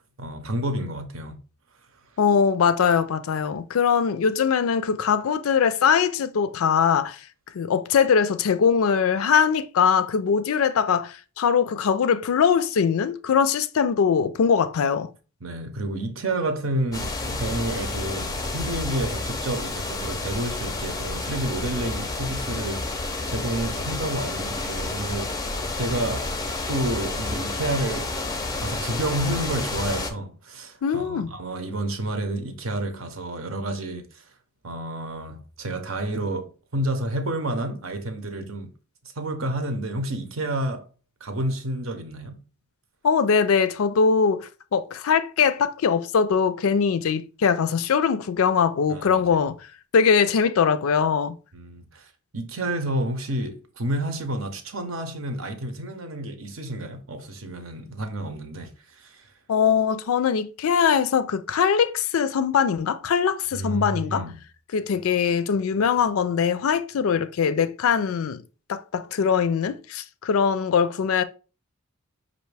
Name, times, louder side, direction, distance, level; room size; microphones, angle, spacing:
voice 1, 0.2-1.4 15.4-25.3 25.8-26.3 26.7-28.1 28.5-34.2 34.6-38.7 39.2-40.9 41.2-42.4 48.9-49.5 51.5-52.0 52.3-59.3 63.5-64.3, right 1 dB, 65° right, 0.8 m, -30 dB
voice 2, 2.2-7.2 7.5-15.1 30.8-31.3 43.0-49.6 49.9-51.3 59.5-64.2 64.7-68.4 68.7-71.2, left 6 dB, 70° left, 0.4 m, -22 dB
sound 1, 16.9-30.1, left 2 dB, 15° left, 0.5 m, -30 dB
5.3 x 2.6 x 3.3 m
head